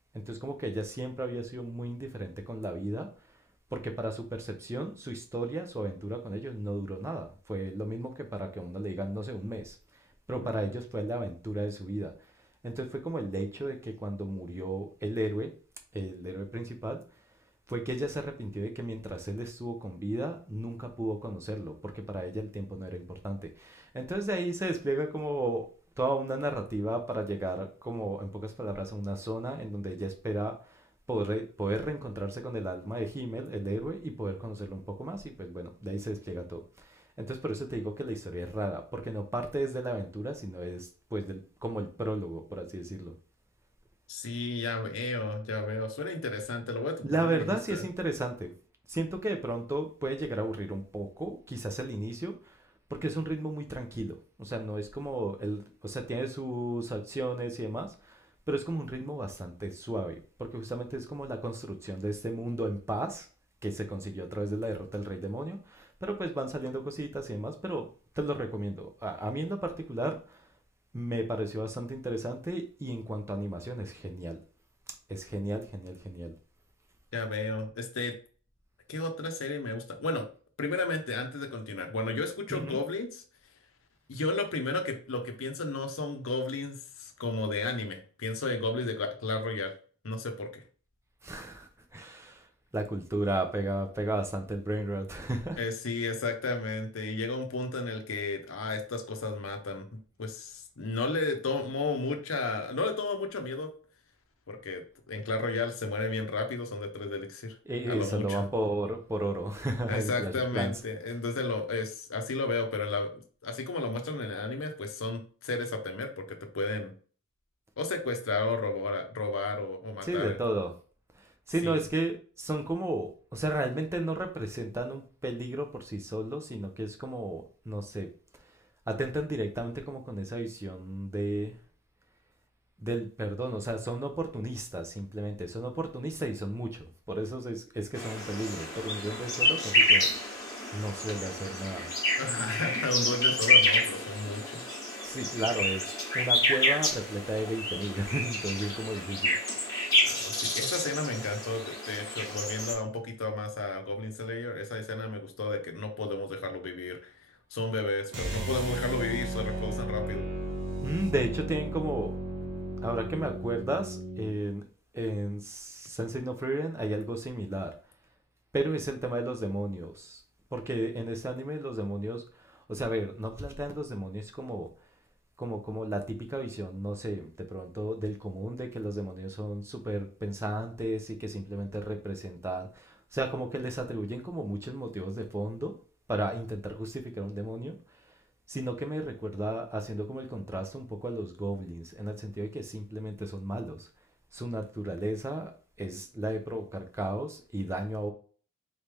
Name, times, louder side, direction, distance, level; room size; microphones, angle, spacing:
voice 1, 0.1-3.1 3.7-9.8 10.3-12.1 12.6-15.5 15.9-17.0 17.7-25.7 26.0-30.8 31.1-43.1 47.0-48.5 48.9-52.6 52.9-58.2 58.5-63.3 63.6-67.9 68.2-70.4 70.9-74.4 75.1-76.3 82.5-82.8 91.2-92.5 92.7-95.6 107.7-110.7 120.0-120.7 121.2-128.1 128.9-131.6 132.8-140.5 140.7-141.9 145.0-149.3 160.8-162.1 162.8-164.6 164.9-167.7 168.5-170.2 170.5-174.7 175.4-185.7 186.1-187.8 188.5-193.9 194.3-198.1, right 1 dB, 10° right, 0.5 m, -34 dB
voice 2, 44.1-47.8 77.1-78.1 78.9-80.3 80.6-83.2 84.1-89.7 90.0-90.6 95.6-103.7 104.5-107.5 107.9-108.4 109.9-116.9 117.8-120.4 121.6-121.8 142.2-144.6 150.0-157.1 157.5-160.2, left 3 dB, 70° left, 0.7 m, -33 dB
sound 1, 137.9-152.7, left 1 dB, 15° left, 1.2 m, -28 dB
sound 2, 158.1-164.4, right 1 dB, 55° right, 1.4 m, -35 dB
4.1 x 3.2 x 3.4 m
head